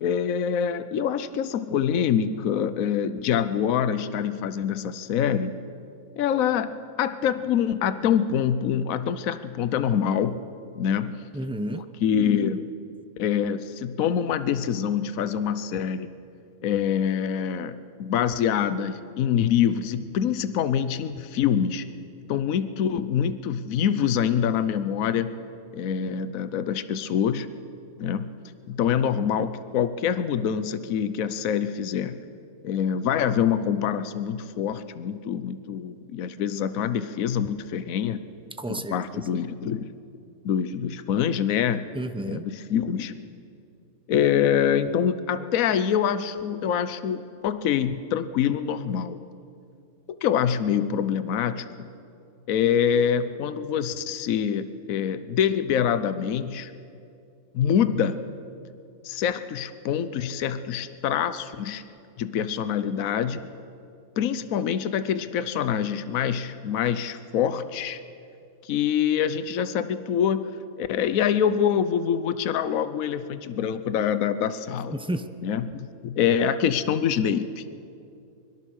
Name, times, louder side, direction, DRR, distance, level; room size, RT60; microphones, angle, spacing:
voice 1, 0.0-5.6 6.2-6.7 7.0-10.4 10.8-11.3 11.7-12.8 13.2-16.1 16.6-17.7 18.0-21.9 22.3-25.4 25.7-27.5 28.0-28.3 28.7-32.2 32.6-38.2 38.7-39.9 40.4-41.9 42.2-43.1 44.1-49.2 50.2-51.7 52.5-56.7 57.5-58.3 59.0-61.9 62.2-63.5 64.2-68.0 68.6-75.0 75.4-77.6, left 8 dB, 75° left, 12 dB, 1.2 m, -25 dB
voice 2, 11.3-11.8 38.6-39.4 41.9-42.4 74.9-75.3, right 1 dB, 5° right, 9 dB, 0.6 m, -31 dB
24.0 x 22.0 x 6.4 m, 2.5 s
omnidirectional pair, 1.5 m